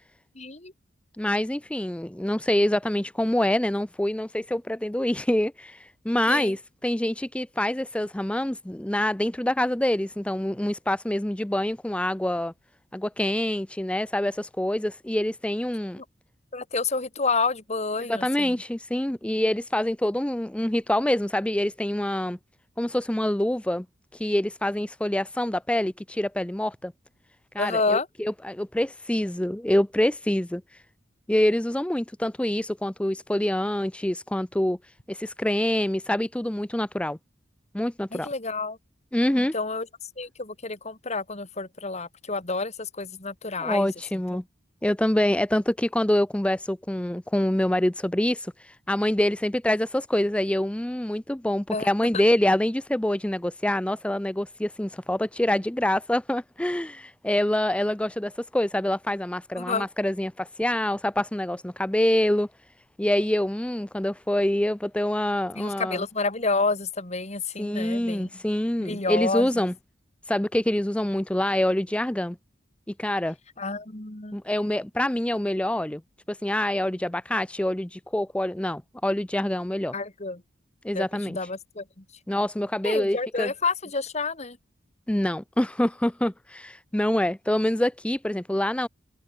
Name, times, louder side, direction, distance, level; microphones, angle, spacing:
voice 1, 0.4-0.7 6.3-6.5 16.0-16.1 16.5-18.6 27.6-28.1 38.1-38.8 39.4-39.9 40.2-43.9 51.7-52.2 59.6-59.9 65.5-68.3 68.8-69.7 73.6-74.4 79.9-80.4 80.9-82.0 82.8-84.6, left 3 dB, 35° left, 2.4 m, -29 dB
voice 2, 1.2-12.5 12.9-16.0 18.1-22.4 22.8-23.9 24.1-26.9 27.5-30.8 31.3-34.8 35.1-37.2 37.7-38.3 39.1-39.5 43.6-44.4 44.8-62.5 63.0-66.0 67.6-69.7 70.3-72.4 73.0-73.4 74.3-76.0 76.3-79.9 80.8-81.4 82.3-83.5 85.1-88.9, left 1 dB, 5° left, 0.5 m, -26 dB
head